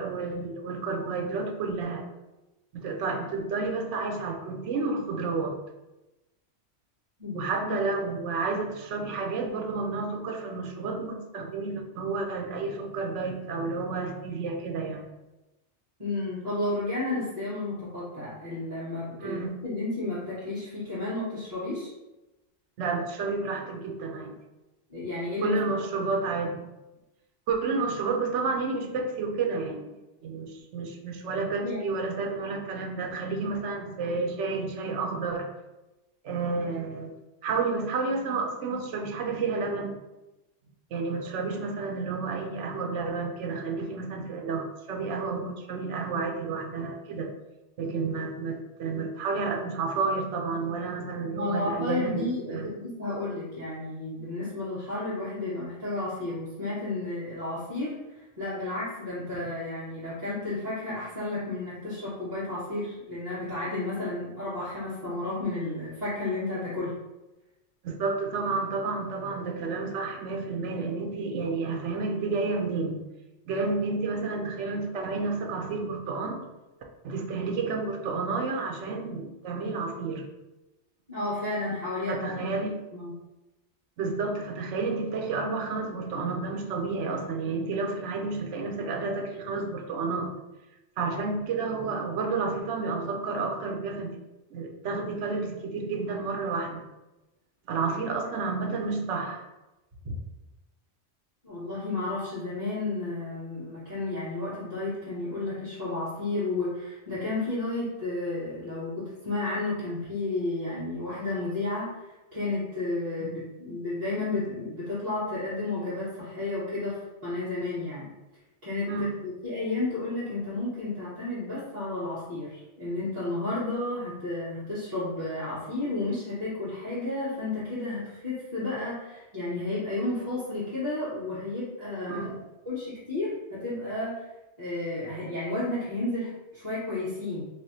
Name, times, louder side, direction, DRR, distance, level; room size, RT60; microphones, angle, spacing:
voice 1, 0.0-2.0 2.7-5.6 7.3-15.0 19.2-19.6 22.8-24.3 25.4-26.6 27.5-35.5 36.2-37.1 37.4-40.0 40.9-47.3 47.8-52.7 67.8-73.0 73.5-76.5 77.0-80.3 82.1-82.8 84.0-90.3 91.0-94.2 94.5-96.8 97.7-99.5 113.2-113.4 118.9-119.1 132.1-132.4, right 4 dB, 80° right, 3 dB, 0.9 m, -30 dB
voice 2, 7.2-7.7 16.0-21.9 24.9-25.6 31.6-31.9 51.3-58.0 58.4-66.9 81.1-82.5 82.9-83.1 101.4-111.9 112.3-118.1 118.6-132.3 132.7-134.2 134.6-137.4, left 2 dB, 35° right, -14 dB, 1.6 m, -32 dB
3.7 x 3.3 x 2.7 m, 1.0 s
omnidirectional pair, 1.2 m